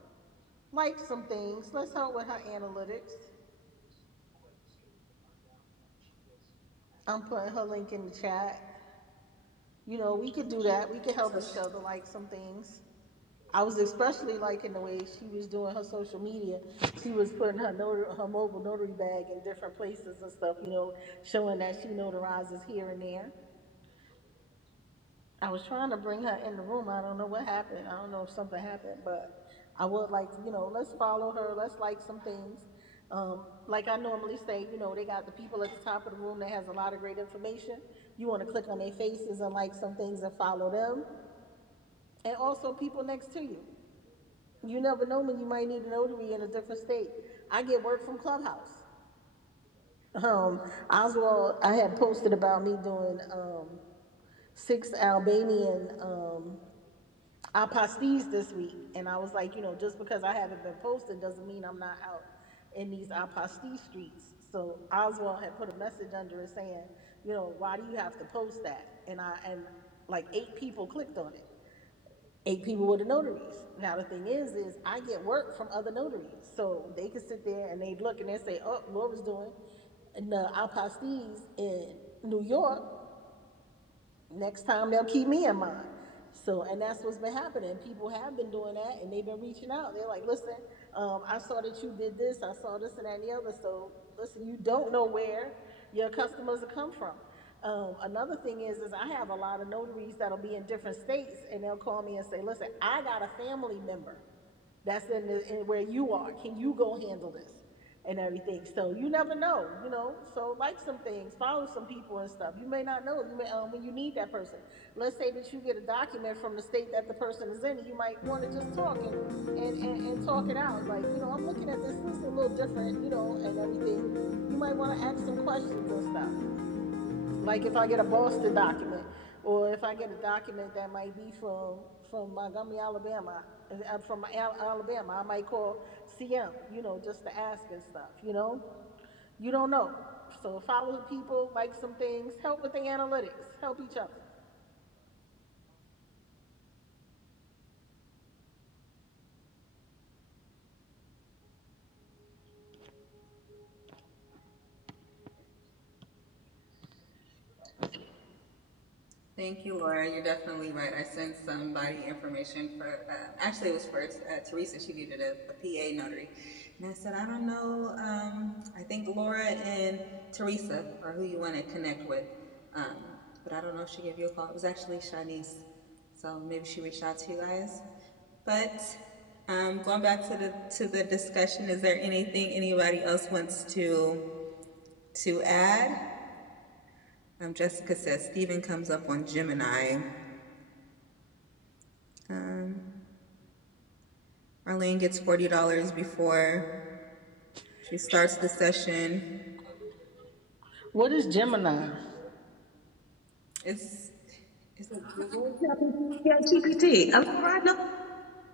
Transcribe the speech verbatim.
like some things. Let's start with her analytics. I'm putting her link in the chat. You know, we could do that. We could help each other like some things. I was especially liking the way she was doing her social media. She was putting her notary, her mobile notary bag in different places and stuff, you know, showing that she notarizes here and there. I was trying to bring her in the room. I don't know what happened. I don't know if something happened, but I would like to, you know, let's follow her. Let's like some things. Um, like I normally say, you know, they got the people at the top of the room that has a lot of great information. You want to click on their faces and like some things and follow them. And also people next to you. You never know when you might need a notary in a different state. I get work from Clubhouse. Um, Oswald, I had posted about me doing um, six Albanian um, apostees this week. And I was like, you know, just because I haven't been posted doesn't mean I'm not out in these apostee streets. So Oswald had put a message under it saying, you know, why do you have to post that? And I and like eight people clicked on it. Eight people were the notaries. Now the thing is, is I get work from other notaries. So they could sit there and they'd look and they'd say, oh, Laura's doing the apostees in New York. Next time they'll keep me in mind. So, and that's what's been happening. People have been doing that and they've been reaching out. They're like, listen, um, I saw that you did this, I saw this and that and the other. So listen, you don't know where your customers will come from. Um, another thing is, is I have a lot of notaries that'll be in different states and they'll call me and say, listen, I got a family member that's in, the, in where you are. Can you go handle this and everything? So you never know, you know, so like some things, follow some people and stuff. You may not know you may, um, when you need that person. Let's say that you get a document from the state that the person is in, and you might want to just talk and, and, and, and talk it out. Like, you know, I'm looking at this, this is a little different, you know, and everything. You might want to ask some questions and stuff. Like if I get a Boston document, or if I get a document that might be from, from Montgomery, Alabama, from Alabama, I might call C M, you know, just to ask and stuff, you know? You don't know. So follow the people, like some things, help with the analytics, help each other. Thank you, Laura. You're definitely right. I sent somebody information for, uh, actually it was for uh, Teresa. She needed a, a P A notary. And I said, I don't know, um, I think Laura and Teresa are who you want to connect with. Um, but I don't know if she gave you a call. It was actually Shanice. So maybe she reached out to you guys. But um, going back to the, to the discussion, is there anything anybody else wants to, to add? Um, Jessica says, Stephen comes up on Gemini. Um, Arlene gets forty dollars before she starts the session. What is Gemini? It's, it's a G P T. I'm right now.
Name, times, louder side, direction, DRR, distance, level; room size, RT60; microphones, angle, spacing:
voice 1, 0.7-3.0 7.1-8.6 9.9-12.8 13.5-23.3 25.4-32.6 33.1-37.8 38.2-41.0 42.2-43.6 44.6-47.1 47.5-48.6 50.1-53.8 54.4-56.6 57.5-62.2 62.7-64.1 64.5-66.9 67.2-69.7 70.1-71.3 72.5-73.4 73.8-76.3 76.6-79.5 80.1-82.8 84.3-85.9 86.4-104.2 104.8-107.4 108.0-119.2 119.6-124.1 124.5-126.3 127.4-131.8 132.1-133.4 133.7-135.8 136.2-138.6 139.4-139.9 140.4-143.3 143.6-144.1 152.8-152.9 153.5-153.7 153.9-154.0 155.2-155.3 157.6-158.0 197.5-198.2 199.6-200.3 200.6-202.3, right 2 dB, 30° right, 11 dB, 0.7 m, -33 dB
sound 1, 118.2-128.8, left 4 dB, 75° left, 1.8 m, -35 dB
voice 2, 159.4-165.4 165.6-170.0 170.3-172.3 172.7-173.1 173.5-175.5 176.2-177.7 178.5-179.0 179.5-184.2 185.1-186.0 187.4-190.1 192.3-192.8 194.7-196.6 197.9-199.2 203.5-203.8 204.3-204.4 204.9-205.5 206.1-206.2 206.8-207.0, right 2 dB, 75° right, 6 dB, 1.3 m, -31 dB
voice 3, 205.6-205.9 206.2-207.7, left 2 dB, 55° left, 7 dB, 1.1 m, -23 dB
24.5 x 21.5 x 8.7 m, 2.1 s
head